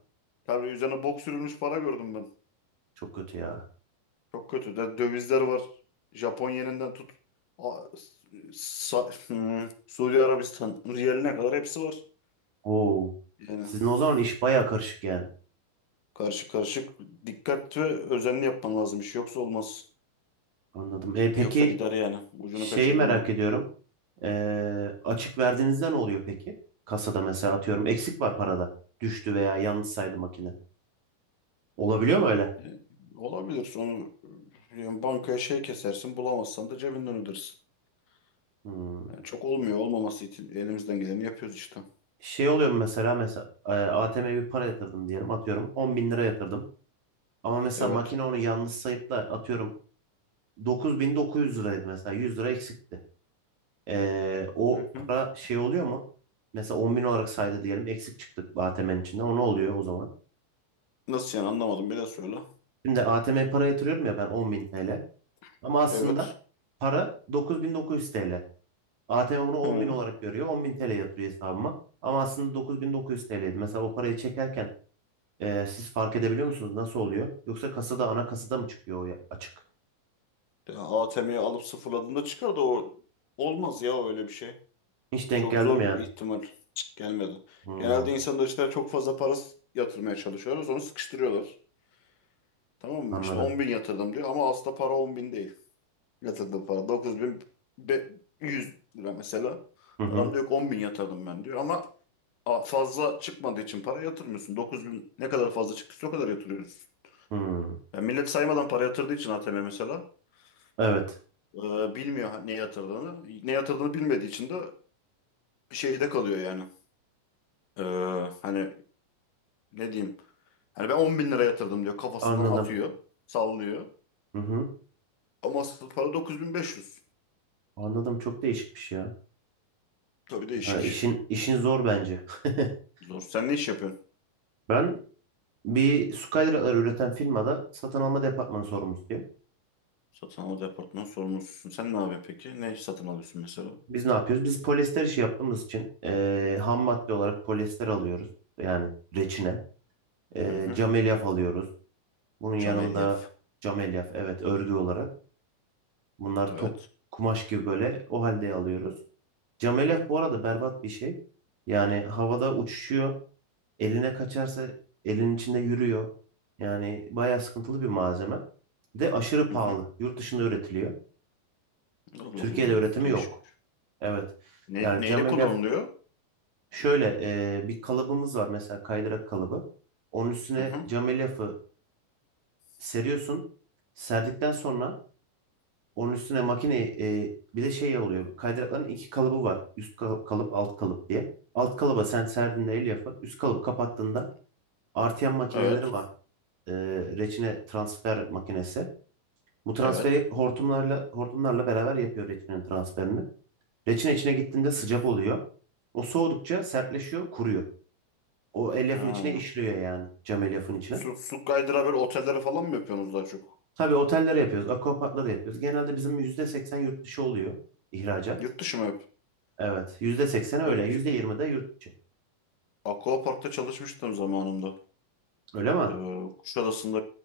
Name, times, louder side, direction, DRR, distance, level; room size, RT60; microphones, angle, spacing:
voice 1, 0.5-2.3 4.3-5.7 6.1-7.0 7.6-12.0 13.4-13.8 16.2-19.8 21.3-23.2 33.0-37.5 39.1-41.8 47.8-48.0 54.7-55.1 61.1-62.5 65.4-65.5 65.9-66.1 69.6-69.9 80.7-82.9 83.4-84.5 85.4-86.5 87.0-91.5 92.8-95.5 96.2-97.4 97.8-99.6 100.1-101.8 102.5-106.7 107.9-110.0 111.5-114.7 115.7-116.7 117.8-118.7 119.7-120.1 120.8-122.9 123.3-123.9 125.4-126.9 130.3-131.0 133.1-133.9 140.4-143.8 150.5-150.8 152.6-153.1 156.5-156.7 169.5-169.8 172.1-172.8 173.0-173.3 174.7-175.9 180.6-180.8 195.5-195.8 199.8-200.1 208.9-209.4 211.0-213.4 218.4-219.0 220.7-220.8 222.8-224.7 225.9-227.0, left 6 dB, 75° left, 8 dB, 3.2 m, -30 dB
voice 2, 3.1-3.6 12.6-13.1 13.7-15.3 20.7-21.7 22.6-23.6 24.2-26.5 26.9-28.7 29.0-30.5 31.8-32.5 38.6-39.0 42.2-46.6 47.4-49.7 50.6-52.7 53.9-54.8 55.1-56.0 56.5-58.1 58.5-60.1 62.8-65.0 65.6-66.3 66.8-68.4 69.1-71.7 72.0-74.7 75.4-79.5 85.1-86.0 87.7-88.1 93.1-93.4 100.0-100.3 107.3-107.8 110.8-111.0 122.2-122.7 124.3-124.7 127.8-129.1 130.6-132.7 134.7-135.0 135.6-137.6 137.9-139.2 143.9-148.3 148.6-149.6 150.4-151.6 152.4-153.2 153.6-155.1 156.2-156.7 157.2-158.9 159.6-161.1 161.7-163.1 163.8-164.7 165.0-166.1 166.6-168.4 168.9-170.9 172.4-173.2 174.0-174.2 174.8-175.5 176.7-179.6 180.1-181.5 182.8-183.4 184.0-184.9 186.0-187.3 187.5-191.2 191.6-194.3 195.0-196.0 196.7-198.9 199.7-203.2 203.9-205.4 205.9-207.6 208.5-211.0 213.8-217.5 217.9-218.4 219.6-221.9 225.5-225.9, right 4 dB, 60° right, 3 dB, 4.3 m, -28 dB
14.0 x 6.9 x 6.3 m, 0.38 s
omnidirectional pair, 3.8 m